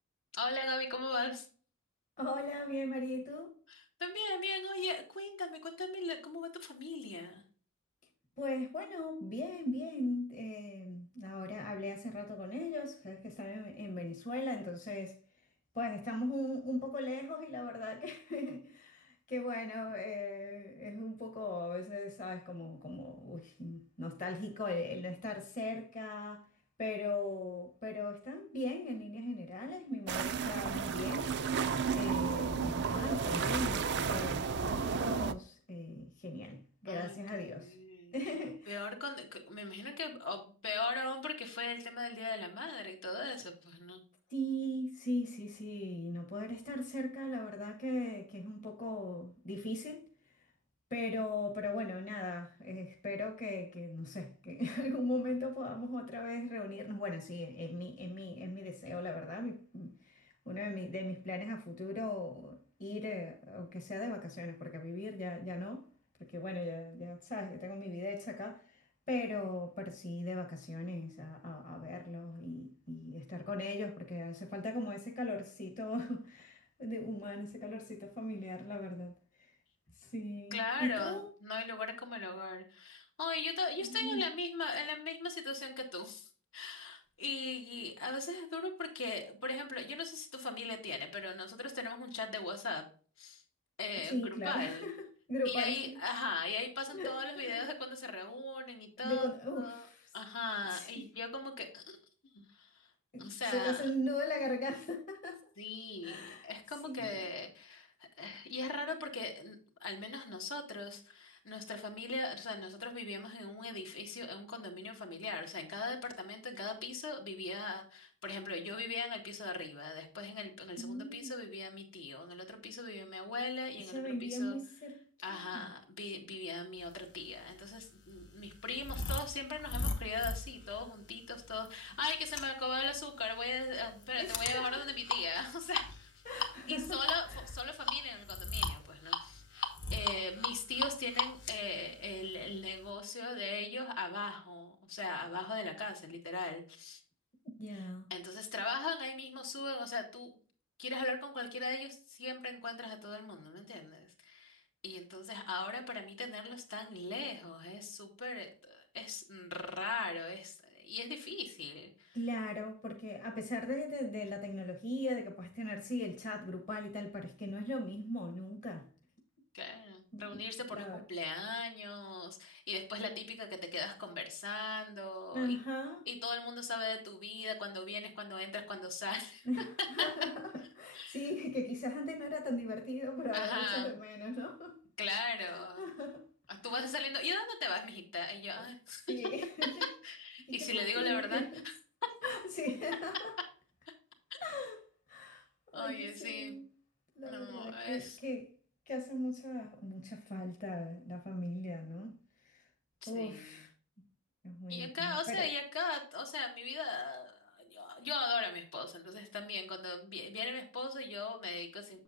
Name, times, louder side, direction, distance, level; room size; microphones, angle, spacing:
voice 1, 0.3-1.5 3.7-7.4 36.9-38.1 38.7-44.0 80.5-92.8 93.2-93.4 93.8-94.8 95.5-99.3 99.6-99.9 100.1-102.0 102.3-102.7 103.2-103.9 105.6-107.9 108.2-124.6 125.2-136.1 136.7-147.0 147.7-150.4 150.8-162.2 169.5-175.6 176.1-179.5 180.0-180.1 180.9-181.2 183.3-183.9 185.0-185.8 186.6-189.3 190.0-191.4 194.3-194.6 195.7-196.6 197.3-198.2 203.0-203.6 204.7-212.0, left 3 dB, 80° left, 1.9 m, -39 dB
voice 2, 2.2-3.5 8.4-15.2 15.7-26.5 26.8-37.8 38.1-38.8 44.3-50.1 50.9-65.9 66.3-68.8 69.1-79.1 80.0-81.3 83.8-84.3 94.0-96.0 96.9-97.7 99.0-100.1 100.7-101.1 103.1-105.4 106.0-106.5 106.8-107.3 120.8-121.3 123.9-125.7 134.1-134.8 136.2-137.0 137.3-137.4 147.6-148.1 162.1-168.9 170.1-170.4 170.7-171.0 175.3-176.1 179.4-180.4 180.7-184.8 185.4-186.2 186.7-186.9 188.6-188.7 189.1-189.9 190.5-191.7 192.2-193.4 194.4-194.8 195.1-195.4 195.7-196.7 197.2-198.5 198.9-202.2 202.4-202.6 203.1-203.7 204.0-204.1 204.4-205.5, left 2 dB, 40° left, 1.0 m, -39 dB
sound 1, 30.1-35.3, right 5 dB, 60° right, 0.5 m, -33 dB
sound 2, 127.2-142.9, left 3 dB, 60° left, 1.2 m, -40 dB
7.8 x 7.3 x 2.6 m
head